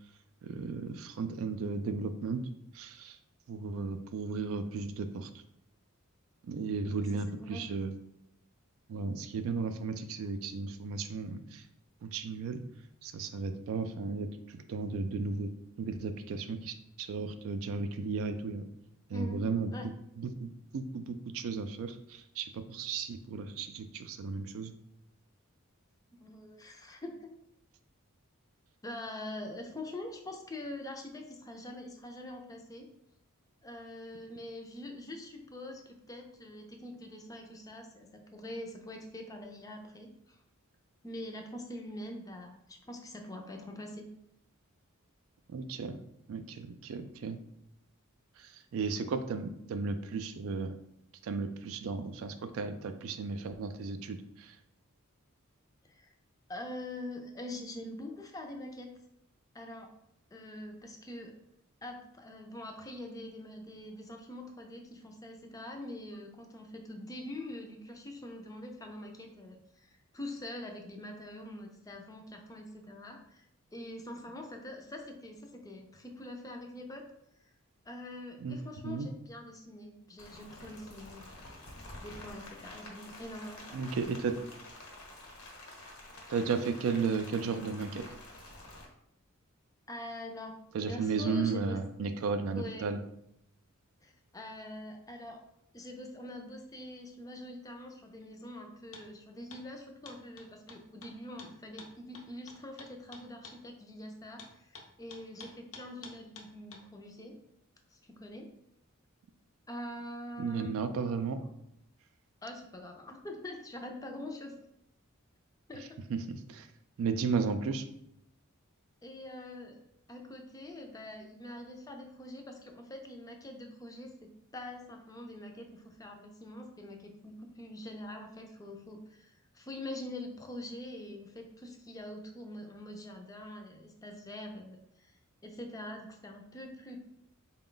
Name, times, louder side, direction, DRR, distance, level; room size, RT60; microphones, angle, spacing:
voice 1, 0.4-2.4 2.7-3.2 3.5-5.3 6.5-7.9 8.9-11.7 12.0-12.6 13.0-15.5 15.8-18.6 19.1-19.7 20.2-24.7 45.5-46.0 46.3-47.4 48.4-50.8 51.2-54.6 78.4-78.6 78.8-79.1 83.7-84.3 86.3-88.0 90.7-93.0 110.4-111.4 115.8-116.7 117.0-117.8, right 4 dB, 65° right, 9 dB, 0.3 m, -34 dB
voice 2, 19.1-19.4 19.7-19.9 26.2-27.3 28.8-32.9 33.6-40.1 41.0-44.1 55.9-56.1 56.5-58.9 59.5-59.9 60.3-61.3 61.8-73.5 73.7-77.1 77.9-81.3 82.0-83.8 89.9-90.6 90.9-92.1 92.5-92.9 94.0-95.4 95.7-107.3 107.9-108.5 109.7-110.8 112.4-114.5 115.7-116.0 119.0-119.8 120.1-135.1 135.4-137.0, left 1 dB, 15° left, 3 dB, 0.4 m, -44 dB
Rain, 80.2-88.9, left 1 dB, 85° left, 1.0 m, -49 dB
sound 1, 98.9-99.1 99.5-99.6 100.1-103.6 104.4-106.8, left 4 dB, 65° left, 0.6 m, -50 dB
3.9 x 2.2 x 3.8 m, 0.77 s
head